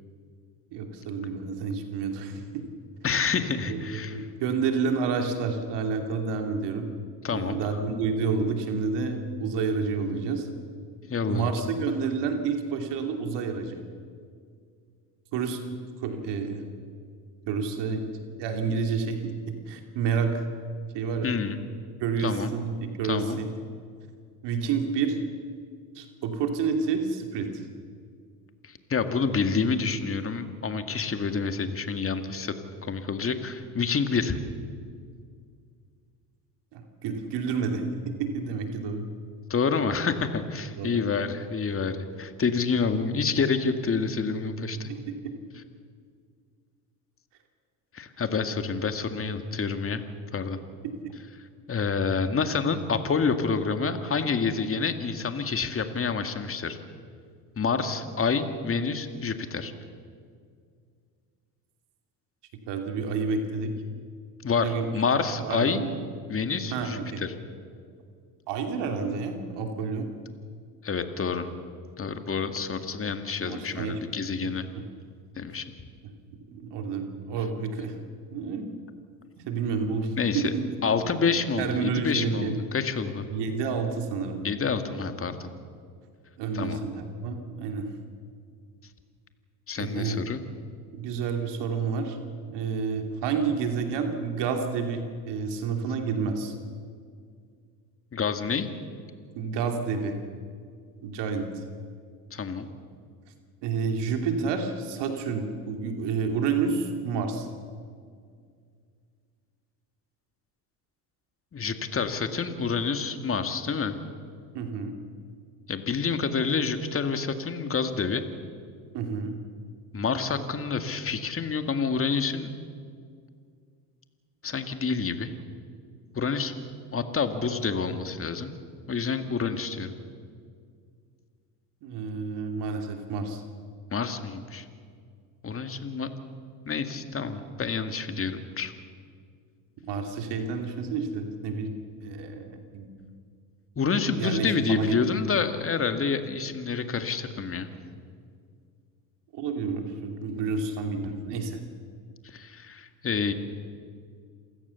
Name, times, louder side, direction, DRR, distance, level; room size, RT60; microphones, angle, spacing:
voice 1, 0.7-2.6 3.7-6.9 7.3-10.5 11.3-13.8 15.3-15.6 16.0-16.6 17.5-18.1 18.4-19.3 19.7-20.4 20.9-21.3 22.0-23.5 24.4-25.2 25.9-27.7 36.7-39.1 40.8-41.0 44.9-45.3 51.0-51.1 62.7-63.7 64.6-64.9 65.4-65.9 66.7-67.2 68.5-70.1 73.4-74.0 74.4-74.8 75.5-75.6 76.0-76.1 76.5-77.9 78.3-78.6 79.4-80.6 81.0-81.2 81.6-82.6 83.3-84.4 86.4-87.9 89.8-90.3 90.9-92.2 92.5-95.0 95.3-96.5 99.3-100.2 101.0-101.6 103.6-107.5 114.5-114.9 118.9-119.4 131.8-133.4 139.9-141.7 142.0-142.9 144.1-145.0 149.3-151.6, right 5 dB, 65° right, 4 dB, 2.9 m, -29 dB
voice 2, 3.0-4.3 7.2-7.6 11.1-11.5 21.2-21.6 22.2-22.5 23.0-23.4 28.6-32.5 32.8-34.4 39.5-44.9 47.9-50.0 50.3-50.6 51.7-56.8 57.6-59.7 64.4-65.8 66.3-67.3 70.8-71.5 72.0-74.6 75.4-75.6 80.1-80.5 80.8-83.3 84.4-85.5 86.5-86.8 89.7-90.4 98.1-98.7 102.3-102.7 111.5-114.0 115.7-118.2 119.9-122.5 124.4-125.3 126.2-126.5 126.9-128.5 128.9-129.9 133.9-134.6 135.4-136.1 136.7-138.7 143.8-147.7 152.2-153.3, left 5 dB, 30° left, 8 dB, 2.1 m, -28 dB
28.0 x 16.0 x 7.1 m, 2.1 s
supercardioid pair, 85°, 45 cm